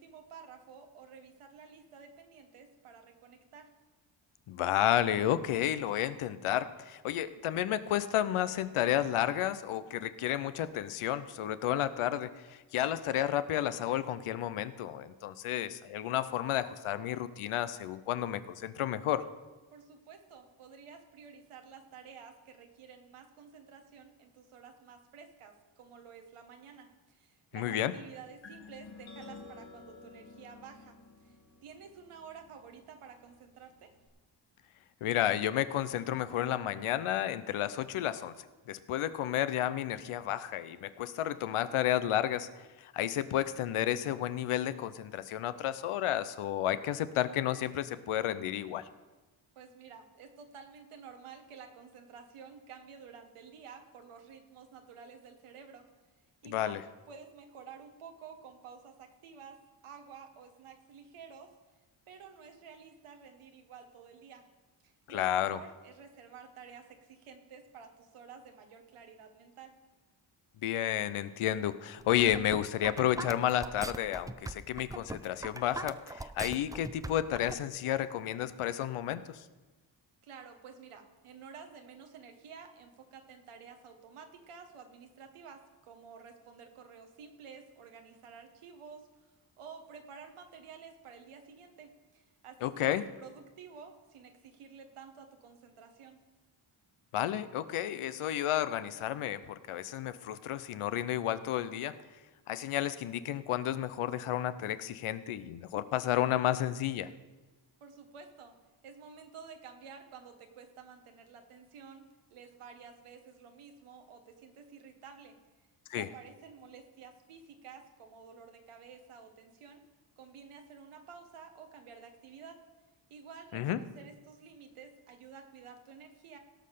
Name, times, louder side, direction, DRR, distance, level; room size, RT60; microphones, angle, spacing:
voice 1, 0.0-3.7 19.7-33.9 49.5-55.9 56.4-61.5 62.1-64.4 64.8-69.7 80.2-89.1 89.6-96.2 107.8-108.5 108.8-115.4 115.9-119.9 120.2-122.6 123.1-126.4, right 6 dB, 90° right, 5 dB, 1.5 m, -51 dB
voice 2, 4.5-19.2 27.5-27.9 35.0-38.3 38.7-48.9 56.4-56.8 65.1-65.6 70.6-79.4 92.6-93.0 97.1-102.0 102.5-107.1 115.9-116.1 123.5-123.8, left 12 dB, 85° left, 14 dB, 0.8 m, -31 dB
sound 1, 28.4-34.1, left 3 dB, 65° left, 2.2 m, -53 dB
sound 2, 72.0-77.6, right 2 dB, 10° right, 0.4 m, -40 dB
17.0 x 5.7 x 6.6 m, 1.2 s
cardioid pair, 70°, 49 cm